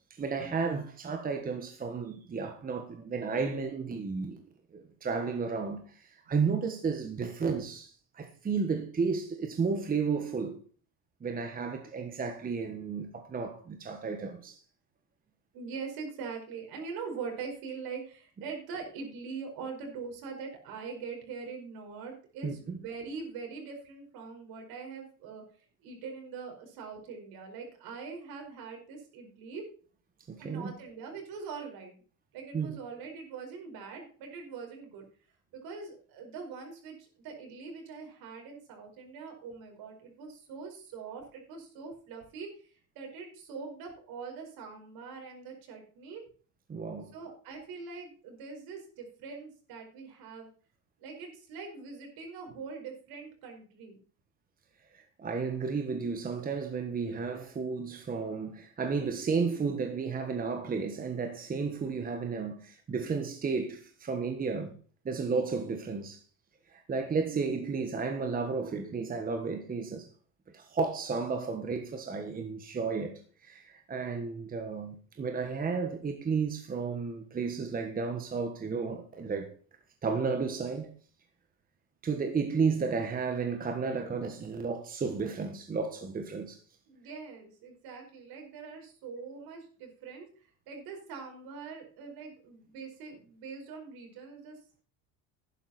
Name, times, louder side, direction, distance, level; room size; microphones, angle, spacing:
voice 1, 0.1-4.4 4.7-10.6 11.2-14.6 22.4-22.8 30.3-30.7 32.5-32.7 46.7-47.1 54.9-64.7 65.0-66.2 66.7-70.1 70.5-79.5 80.0-80.9 82.0-86.6, right 5 dB, 20° right, 1.4 m, -33 dB
voice 2, 15.5-25.4 25.8-29.6 30.4-31.9 32.3-35.1 35.5-46.2 47.1-50.5 51.0-54.0 86.9-94.8, right 5 dB, 65° right, 5.0 m, -43 dB
11.5 x 10.0 x 4.2 m
cardioid pair, 130°, 40 cm